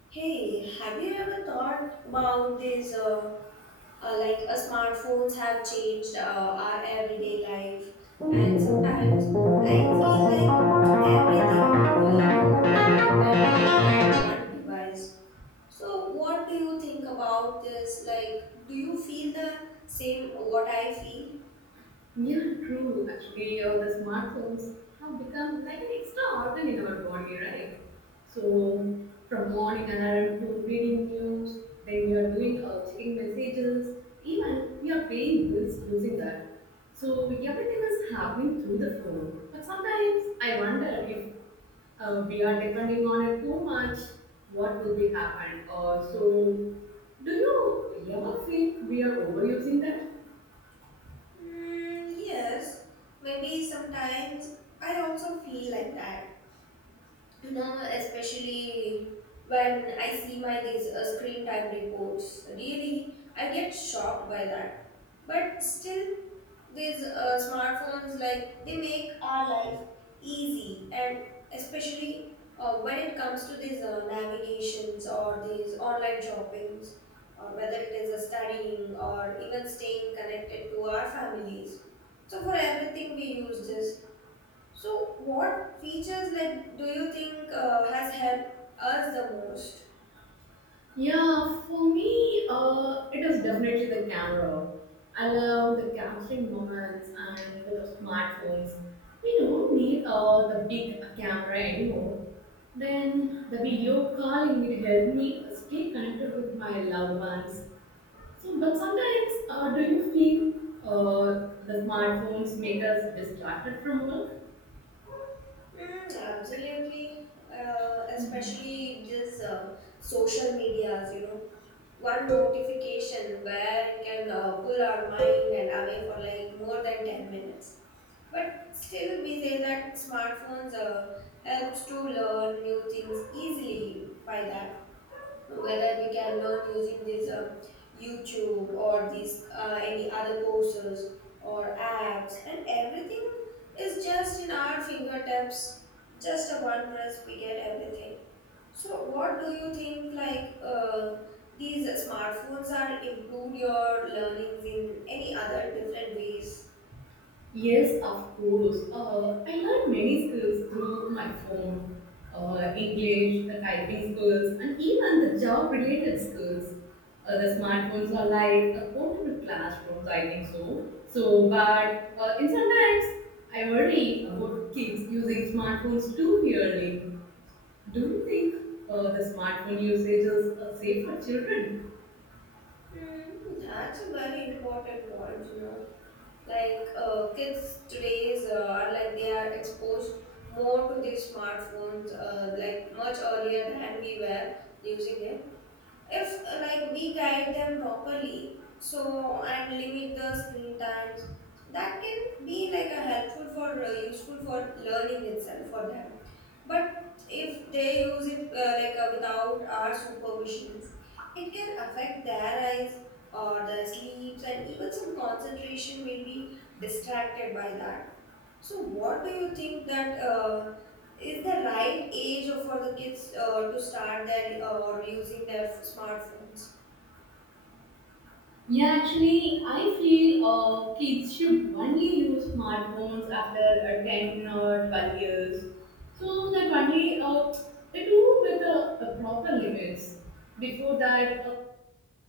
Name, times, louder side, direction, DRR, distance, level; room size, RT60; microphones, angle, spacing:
voice 1, 0.1-3.3 4.0-7.9 8.3-9.2 9.6-10.5 11.0-15.1 15.7-19.6 19.9-21.3 51.3-52.7 53.2-54.5 54.8-56.2 57.4-59.1 59.5-63.0 63.3-64.7 65.3-66.1 66.7-69.8 70.2-71.2 71.5-72.2 72.6-76.9 77.4-81.8 82.3-83.9 84.7-88.4 88.8-89.7 108.1-108.3 109.6-110.0 111.0-111.2 111.9-112.1 112.6-112.9 115.1-115.4 115.7-117.2 117.5-119.7 120.0-121.4 122.0-127.5 128.3-128.5 128.9-131.0 131.4-134.7 135.1-137.5 137.9-141.0 141.4-143.4 143.7-145.7 146.1-148.2 148.7-151.2 151.5-156.6 182.9-185.8 186.5-190.1 190.5-194.5 194.8-195.4 196.0-198.5 198.8-201.2 201.6-206.1 206.6-206.9 207.3-210.8 211.3-212.9 213.3-218.0 218.6-220.7 221.2-226.7, equal, 30° left, -7 dB, 1.1 m, -32 dB
sound 1, 8.2-14.2, left 2 dB, 10° left, 0.7 m, -21 dB
voice 2, 22.2-23.0 23.3-24.6 25.0-27.7 28.4-28.8 29.3-31.5 31.9-33.8 34.2-36.3 37.0-39.3 39.7-41.2 42.0-43.9 44.5-46.6 47.2-50.0 91.0-94.6 95.1-98.7 99.2-100.8 101.2-102.1 102.8-105.3 105.7-107.5 108.4-110.4 110.8-111.3 111.6-114.2 118.2-118.5 157.5-161.8 162.3-166.6 167.2-170.8 171.1-171.9 172.2-173.0 173.5-177.0 177.9-178.5 178.9-181.7 228.7-235.5 236.2-237.5 237.9-239.9 240.6-241.5, equal, 65° right, -4 dB, 0.5 m, -27 dB
sound 2, 122.3-123.4 125.2-125.9, right 1 dB, 40° right, 1.1 m, -28 dB
2.5 x 2.3 x 3.0 m, 0.82 s
head